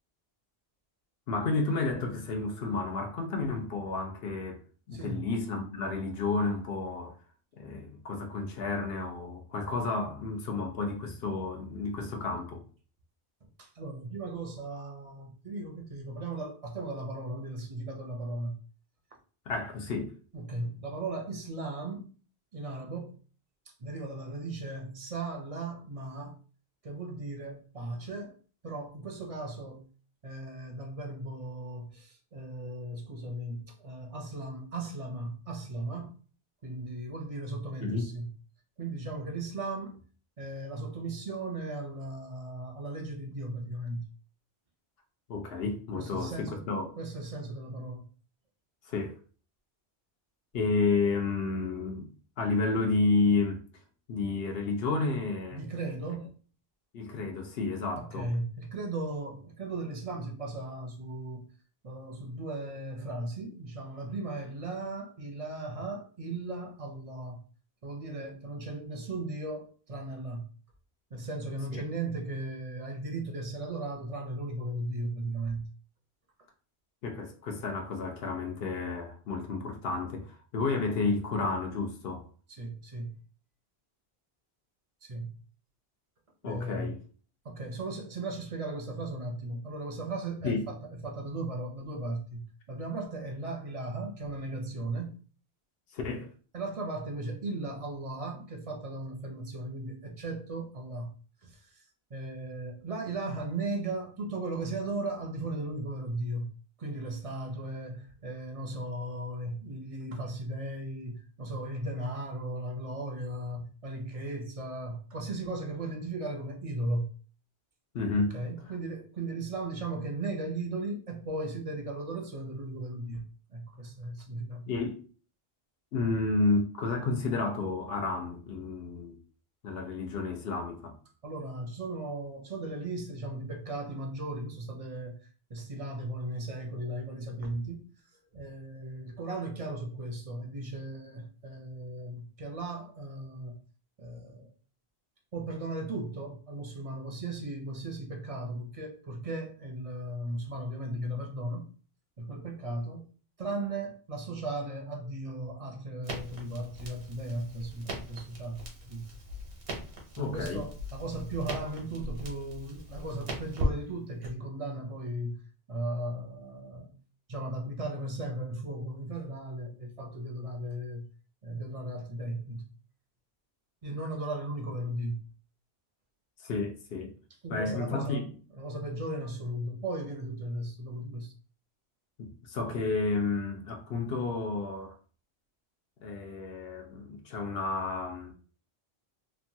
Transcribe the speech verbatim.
Ma quindi tu mi hai detto che sei musulmano, ma raccontami un po' anche Sì. dell'Islam, della religione, un po' eh, cosa concerne o qualcosa, insomma, un po' di questo, di questo campo. Allora, prima cosa ti dico, che ti dico, parliamo da- partiamo dalla parola, quindi dal significato della parola. Ecco, sì. Ok, la parola Islam in arabo deriva dalla radice salama, che vuol dire pace, però in questo caso eh, dal verbo, eh, scusami, eh, aslam, aslama, aslama, quindi vuol dire Mhm. sottomettersi. Quindi diciamo che l'Islam è la sottomissione alla, alla legge di Dio praticamente. Ok, Questo è il molto, sì, senso, questo, questo è il senso della parola. sì. E mm, a livello di, di Di religione, credo. il credo, sì, Ok, esatto. il credo, il credo dell'Islam si basa su, eh, su due frasi. Diciamo, la prima è La ilaha illa Allah, che vuol dire che non c'è nessun Dio tranne Allah, nel senso che non c'è Sì. niente che ha il diritto di essere adorato tranne l'unico vero Dio, praticamente. E quest- questa è una cosa chiaramente molto importante. E voi avete il Corano, giusto? Sì, sì, sì. Ok. Eh, ok, solo se, se mi lasci spiegare questa frase un attimo. Allora, questa frase è Sì. fatta, è fatta da due paro- da due parti. La prima parte è La ilaha, che è una negazione, Sì. e l'altra parte invece illa Allah, che è fatta da un'affermazione, quindi eccetto Allah. Eh, la ilaha nega tutto quello che si adora al di fuori dell'unico vero Dio. Quindi le statue, eh, non so, i, i falsi dei, non so, il denaro, la gloria, la ricchezza, qualsiasi cosa che puoi identificare come idolo. Mhm. Ok? Quindi, quindi l'Islam diciamo che nega gli idoli e poi si dedica all'adorazione dell'unico vero Dio. Ecco, questo è il significato. E mm, cosa è considerato haram in- nella religione islamica? Allora, ci sono, ci sono delle liste, diciamo, di peccati maggiori che sono state stilate poi nei secoli dai vari sapienti. Eh, il Corano è chiaro su questo e dice eh, che Allah eh, eh, può perdonare tutto al musulmano, qualsiasi, qualsiasi peccato, purché, purché il musulmano ovviamente chieda perdono per quel peccato, tranne l'associare a Dio altre, capito, altri, altri dei, altri, associ- altri associati. Ok. Questo, la cosa più haram in tutto, più, la cosa più peggiore di tutte è che li condanna poi eh, diciamo, ad abitare per sempre nel fuoco infernale e il fatto di adorare, eh, di adorare altri dei, capito? Di non adorare l'unico vero Dio. Sì, sì. Quindi Beh, questa è la cosa, infatti la cosa peggiore in assoluto. Poi viene tutto il resto dopo di questo. so che mm, appunto eh, c'è una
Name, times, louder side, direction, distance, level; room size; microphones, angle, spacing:
voice 1, 1.3-4.6 4.9-7.2 7.6-12.6 19.5-20.1 37.8-38.1 45.3-46.9 48.9-49.2 50.5-52.1 52.4-53.6 54.1-55.6 56.9-58.3 71.7-71.8 77.0-82.2 86.4-87.0 90.4-90.6 95.9-96.3 117.9-118.3 124.7-125.0 125.9-129.2 129.6-130.9 160.2-160.6 176.4-177.1 177.5-178.2 182.2-185.0 186.0-188.3, left 3 dB, 70° left, 0.8 m, -31 dB
voice 2, 4.9-5.3 13.4-18.6 20.3-22.1 22.5-23.2 23.7-26.4 26.8-28.4 28.6-29.9 30.2-36.1 36.6-38.3 38.8-40.0 40.4-44.1 45.9-46.7 47.0-48.1 55.5-56.3 58.0-61.5 61.8-67.4 67.8-70.5 71.1-75.7 81.0-81.1 82.5-83.2 85.0-85.4 86.4-87.0 87.4-95.1 96.5-101.1 101.4-106.5 106.8-117.1 118.2-123.2 123.5-124.7 131.2-137.8 138.3-143.6 144.0-144.5 145.3-151.7 152.2-153.1 153.4-159.1 160.2-165.4 165.7-167.0 167.3-171.1 171.4-172.7 173.8-175.3 177.4-178.2 178.5-181.3, right 2 dB, 45° right, 0.5 m, -37 dB
Crackle, 156.0-164.3, equal, 85° right, 1.1 m, -39 dB
3.0 x 2.2 x 2.6 m
omnidirectional pair, 1.1 m